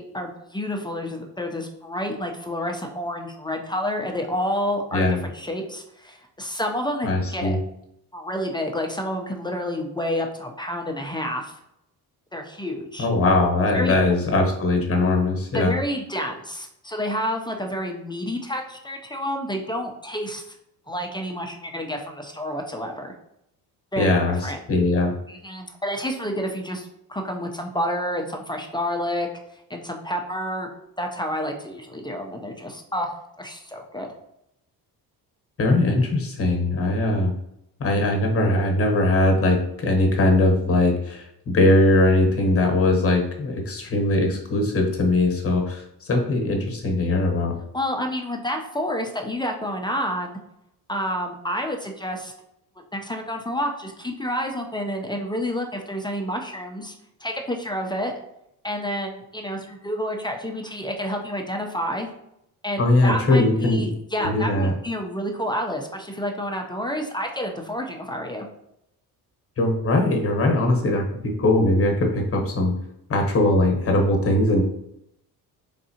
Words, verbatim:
are beautiful. There's they're this bright, like, fluorescent orange red color, and they all are Yeah. different shapes. Some of 'em, they I get see. really big, like, some of 'em can literally weigh up to a pound and a half. They're huge. Oh, wow. That Very that is absolutely ginormous, They're yeah. very dense, so they have, like, a very meaty texture to 'em. They don't taste like any mushroom you're gonna get from the store whatsoever. Very Yeah, I different. see, yeah. Mhm, and it tastes really good if you just cook 'em with some butter and some fresh garlic and some pepper. That's how I like to usually do 'em, and they're just oh, they're so good. Very interesting. I, uh, I I never I never had, like, any kind of, like, barrier or anything that was, like, extremely exclusive to me, so it's definitely interesting to hear about. Well, I mean, with that forest that you got going on, um, I would suggest w next time you're going for a walk, just keep your eyes open and and really look if there's any mushrooms, take a picture of it, and then, you know, through Google or ChatGPT, it can help you identify, and Oh, yeah, that true. might You can be you yeah, can do that might that. be a really cool outlet, especially if you like going outdoors. I'd get into foraging if I were you. You're right, you're right, honestly, that could be cool. Maybe I could pick up some actual, like, edible things and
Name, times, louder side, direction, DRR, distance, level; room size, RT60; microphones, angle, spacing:
voice 1, 0.0-7.6 8.1-11.5 12.3-13.1 13.7-14.0 15.5-20.4 20.9-23.1 23.9-24.6 25.3-29.3 29.7-30.7 31.0-34.1 47.7-50.4 50.9-52.3 52.9-56.9 57.2-58.1 58.6-62.1 62.6-68.5, equal, 10° left, 2 dB, 0.5 m, -29 dB
voice 2, 7.0-7.6 13.0-15.7 24.0-25.1 35.6-37.3 37.8-47.6 62.8-63.9 64.2-64.7 69.6-72.7 73.1-74.6, left 2 dB, 35° left, 2 dB, 1.1 m, -20 dB
4.0 x 3.6 x 2.8 m, 0.79 s
cardioid pair, 105°, 39 cm